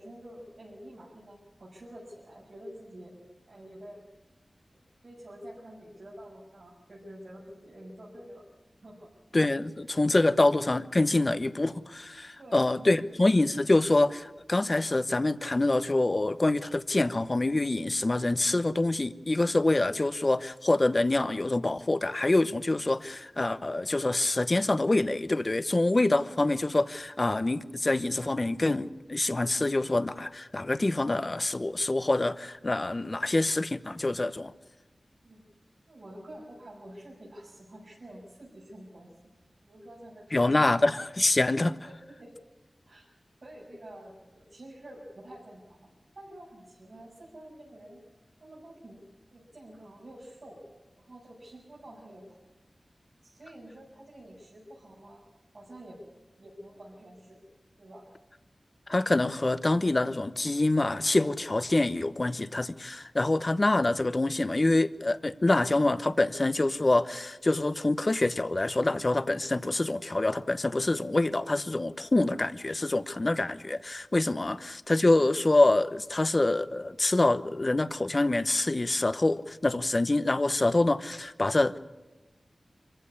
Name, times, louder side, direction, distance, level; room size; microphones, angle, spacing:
voice 1, 0.0-3.1 3.5-4.1 5.0-8.4 8.8-9.1 12.4-13.1 35.2-35.4 35.9-39.1 39.6-40.7 41.9-42.4 42.9-43.1 43.4-45.9 46.1-48.0 48.4-50.6 51.0-52.4 53.2-55.2 55.5-56.0 56.4-57.4 57.8-58.1, right 1 dB, 70° right, 6.4 m, -48 dB
voice 2, 9.3-34.5 40.3-41.8 58.9-81.8, left 2 dB, 40° left, 1.0 m, -26 dB
25.5 x 15.5 x 9.8 m
wide cardioid pair, 65°, 0 cm